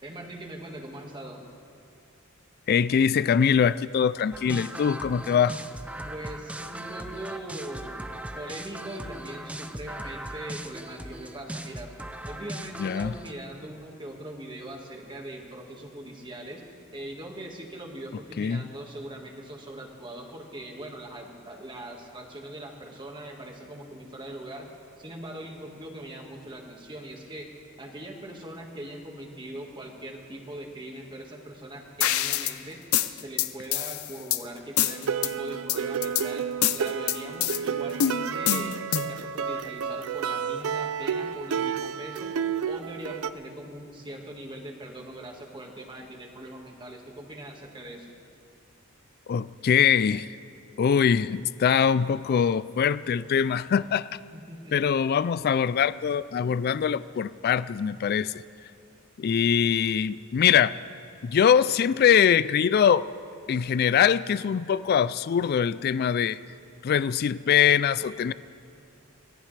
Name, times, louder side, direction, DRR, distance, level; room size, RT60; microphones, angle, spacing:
voice 1, 0.0-1.5 6.0-8.0 8.3-11.9 12.3-16.6 16.9-27.5 27.8-32.8 33.1-42.4 42.7-48.2 54.3-54.8, right 1 dB, 20° right, 1 dB, 1.7 m, -41 dB
voice 2, 2.7-5.6 12.8-13.1 18.4-18.6 49.3-50.3 50.8-54.1 54.7-58.3 59.2-60.8 61.2-63.1 63.5-66.4 66.8-68.3, left 7 dB, 45° left, 17 dB, 0.3 m, -23 dB
sound 1, 4.3-13.3, right 1 dB, 5° right, 0.5 m, -39 dB
sound 2, 32.0-32.6 32.9-34.4 34.8-35.3 35.7-36.3 36.6-37.6 38.0-39.2, left 11 dB, 90° left, 0.6 m, -26 dB
sound 3, 34.9-43.3, right 7 dB, 80° right, 0.5 m, -31 dB
24.5 x 17.5 x 3.3 m, 2.5 s
head